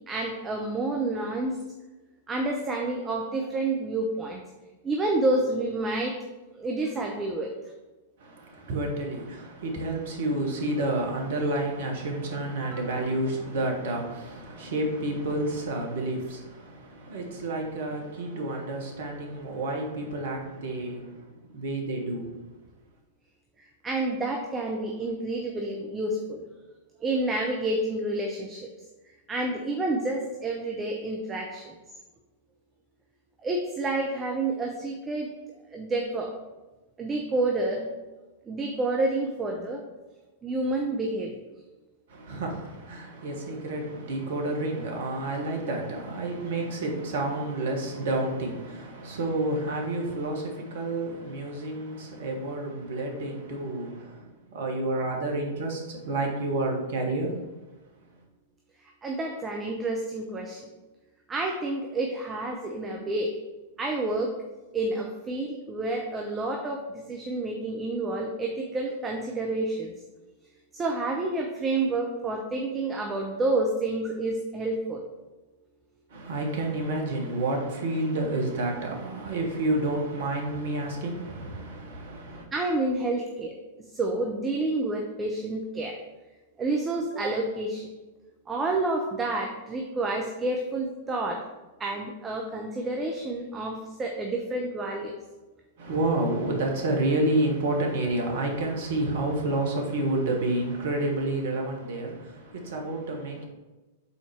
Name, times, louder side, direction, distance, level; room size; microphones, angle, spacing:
voice 1, 0.1-1.6 2.3-4.4 4.8-6.2 6.5-7.5 23.6-26.4 27.0-28.7 29.3-31.8 33.4-35.3 35.7-36.3 37.0-37.9 38.4-39.8 40.4-41.3 59.0-60.7 61.3-63.3 63.8-64.3 64.7-69.9 70.7-75.0 82.5-83.5 83.9-86.0 86.6-87.9 88.5-91.4 91.8-95.1, right 2 dB, 20° right, 0.7 m, -29 dB
voice 2, 8.2-22.4 42.1-57.4 76.1-82.5 95.8-103.5, right 2 dB, 60° right, 1.3 m, -30 dB
5.7 x 4.2 x 4.6 m
figure-of-eight pair, 95°, 0 cm